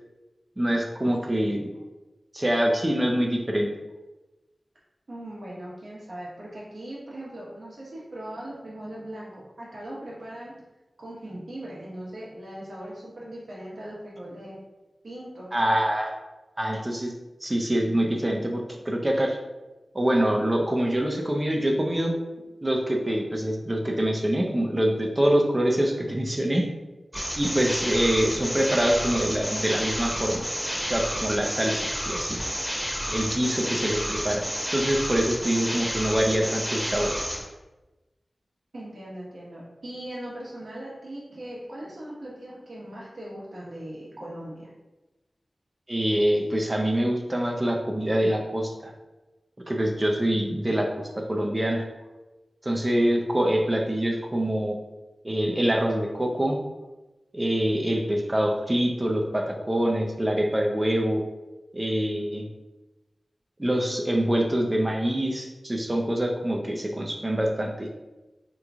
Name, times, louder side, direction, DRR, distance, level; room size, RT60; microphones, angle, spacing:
voice 1, 0.6-1.6 2.3-3.7 15.5-16.2 16.6-17.1 17.4-19.4 19.9-22.1 22.6-26.7 27.4-30.5 30.9-32.4 33.1-34.5 34.7-37.1 45.9-48.9 49.7-50.9 51.2-51.8 52.6-54.8 55.2-56.6 57.3-61.2 61.7-62.5 63.6-67.9, right 1 dB, 25° right, 1 dB, 0.5 m, -25 dB
voice 2, 5.1-10.6 11.0-14.6 15.0-15.5 38.7-44.7, right 1 dB, 75° right, -6 dB, 1.1 m, -39 dB
sound 1, 27.1-37.4, equal, 10° right, 1.0 m, -30 dB
3.7 x 3.0 x 2.3 m, 1.1 s
wide cardioid pair, 55°, 0 cm